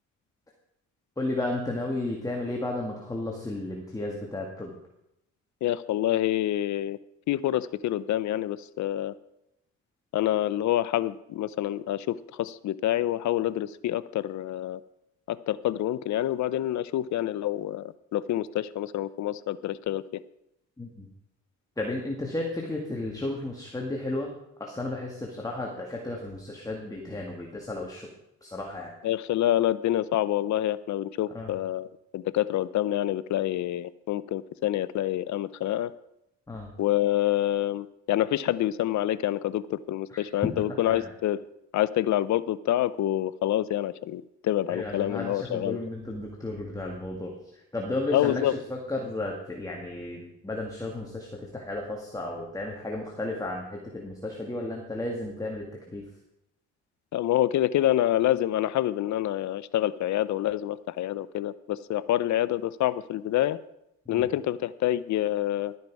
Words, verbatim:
قول لي بقى، انت ناوي تعمل ايه بعد ما تخلص الامتياز بتاع الطب؟ يا أخ والله، في فرص كتير قدام يعني. بس أنا اللي هو حابب مثلا أشوف التخصص بتاعي وأحاول أدرس فيه أكتر أكتر قدر ممكن يعني. وبعدين أشوف يعني لو لو في مستشفى مثلا في مصر أقدر أشتغل فيها. مم. طب إن- انت شايف فكرة الشغل في المستشفيات دي حلوة؟ اصل انا بحس بصراحة الدكاترة في المستشفيات بيتهانوا بيتداس على وشهم بصراحة يعني. يا أخي لا لا، الدنيا صعبة والله. إحنا بنشوف اه. الدكاترة قدامنا يعني، بتلاقي ممكن في ثانية تلاقي قامت خناقة. و اه. يعني مفيش حد بيسمع عليك يعني كدكتور في المستشفى يعني. أنت بتكون عايز ت... عايز تقلع البلطو بتاعك وخلاص يعني، عشان تبعد عن ايوه، عشان الكلام ما اللي هو حدش ياخد باله شغال ان ده. انت الدكتور بتاع الموضوع. طب ده ما اه بيخلكش بالظبط. تفكر ت- يعني بدل ما تشتغل في مستشفى تفتح عيادة خاصة او تعمل حاجة مختلفة عن حتة المستشفى دي، ولا انت لازم تعمل التكليف؟ لا، ما هو كده كده انا لازم، انا حابب ان انا اشتغل في عياده ولازم افتح عياده وكده. بس حوار العياده ده صعب في البدايه، لانك انت بتحتاج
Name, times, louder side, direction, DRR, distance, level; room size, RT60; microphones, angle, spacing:
voice 1, 1.2-4.7 20.8-21.1 21.8-24.3 24.6-28.1 28.4-28.9 31.3-31.5 36.5-36.7 40.1-40.2 40.9-41.0 44.7-47.3 47.7-48.4 48.7-56.0 64.1-64.2, left 2 dB, 10° left, -1 dB, 2.0 m, -33 dB
voice 2, 5.6-7.0 7.3-9.1 10.1-14.8 15.3-20.2 29.0-35.9 36.8-41.4 41.7-45.8 48.1-48.5 57.1-63.6 64.1-65.7, left 13 dB, 70° left, 17 dB, 0.6 m, -27 dB
12.5 x 9.5 x 4.7 m, 0.83 s
cardioid pair, 90°, 30 cm